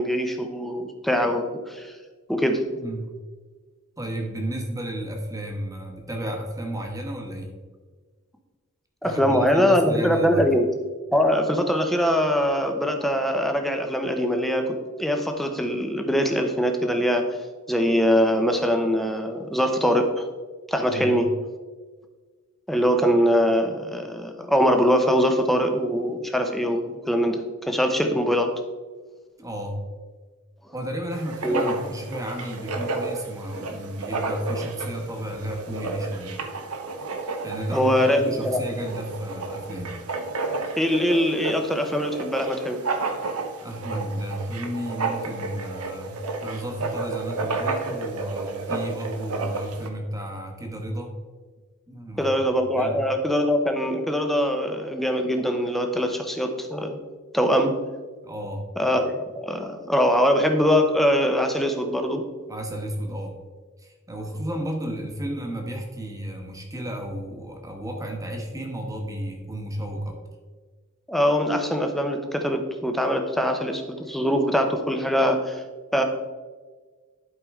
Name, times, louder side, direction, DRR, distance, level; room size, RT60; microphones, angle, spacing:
voice 1, 0.0-1.9 2.3-2.6 9.0-10.7 11.1-14.7 15.0-17.2 17.7-20.3 20.7-21.3 22.7-28.5 31.4-31.7 37.7-38.6 40.8-42.8 52.2-57.0 57.3-57.8 58.8-62.2 71.1-75.6 75.9-76.0, equal, ahead, 4 dB, 0.8 m, -22 dB
voice 2, 2.8-3.1 4.0-7.5 9.0-10.5 20.9-21.2 29.4-29.8 30.7-36.4 37.4-40.0 43.6-51.1 51.9-52.3 52.7-53.0 58.2-58.6 62.5-63.4 63.8-70.2, right 1 dB, 15° right, 2 dB, 1.2 m, -32 dB
Writing, 31.1-49.9, right 3 dB, 85° right, 0.9 m, -32 dB
11.5 x 4.8 x 3.6 m, 1.4 s
head